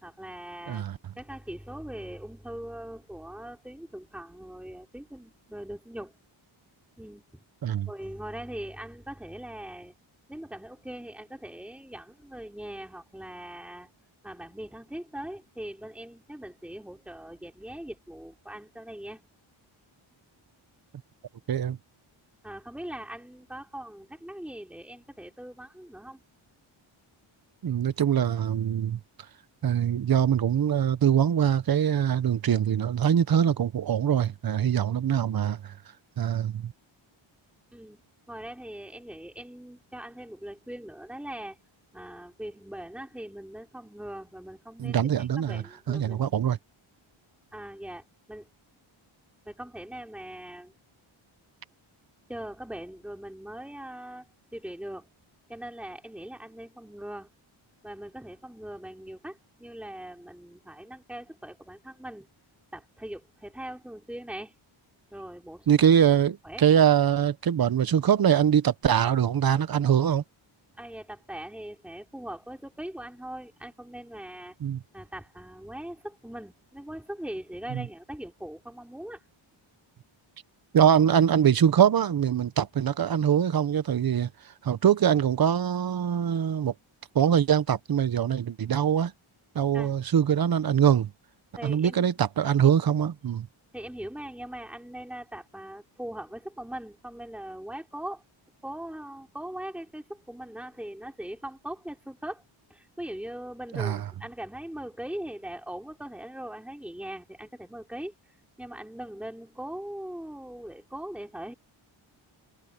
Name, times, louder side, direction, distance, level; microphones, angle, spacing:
voice 1, 0.0-0.8 1.1-6.2 7.0-7.4 7.9-9.9 10.3-13.9 14.2-19.2 22.4-26.2 37.7-38.0 38.3-41.6 41.9-46.3 47.5-48.5 49.4-50.7 52.3-54.3 54.5-55.1 55.5-57.3 57.8-62.3 62.7-64.5 65.1-65.8 66.4-66.7 70.7-74.5 74.9-79.2 89.7-89.9 91.5-92.1 93.7-98.2 98.6-102.4 102.7-111.5, right 1 dB, 5° right, 3.2 m, -41 dB
voice 2, 27.6-29.0 29.6-35.6 36.2-36.7 44.8-46.6 65.7-70.2 74.6-74.8 80.7-84.3 84.6-86.7 87.1-89.1 89.5-91.1 91.6-93.5 103.7-104.0, right 9 dB, 45° right, 0.8 m, -23 dB
wide cardioid pair, 165°, 49 cm